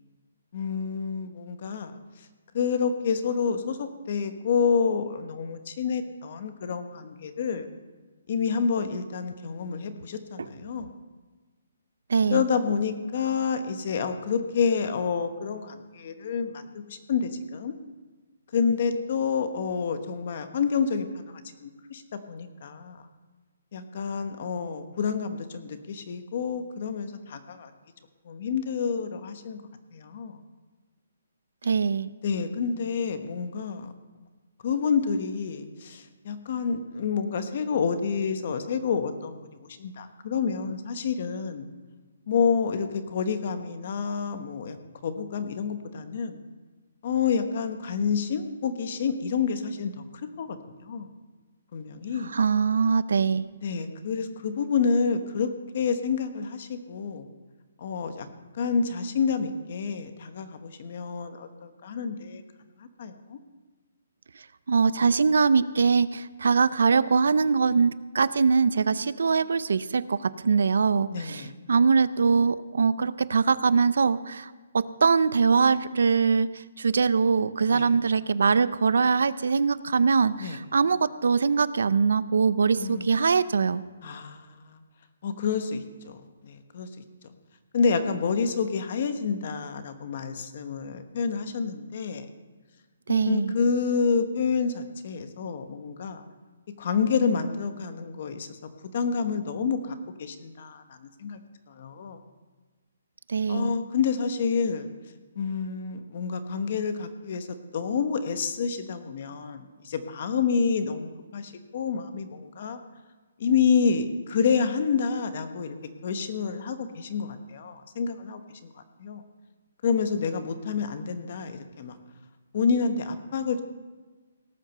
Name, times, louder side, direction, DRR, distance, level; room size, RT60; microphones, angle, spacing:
voice 1, 0.5-1.9 2.5-7.7 8.3-10.9 12.3-17.7 18.5-22.0 22.3-23.0 23.7-27.7 28.2-29.6 29.9-30.4 32.2-33.9 34.6-41.7 42.3-44.8 45.0-46.4 47.0-50.0 50.4-51.1 51.7-52.3 53.6-57.3 57.8-58.3 58.5-62.4 62.8-63.4 71.1-71.5 77.7-77.9 80.4-80.6 82.8-83.1 84.0-84.8 85.2-86.2 86.4-86.9 87.7-92.3 93.1-96.2 96.8-101.4 101.7-102.2 103.5-104.9 105.4-107.5 107.7-112.8 113.4-115.8 116.0-118.7 119.0-119.2 119.8-122.0 122.5-123.6, left 5 dB, 35° left, 9 dB, 1.0 m, -28 dB
voice 2, 12.1-12.4 31.6-32.1 52.3-53.5 64.7-83.8 93.1-93.5 103.3-103.7, right 5 dB, 70° right, 16 dB, 0.5 m, -23 dB
18.0 x 7.4 x 6.7 m, 1.3 s
hypercardioid pair, 175°, 0 cm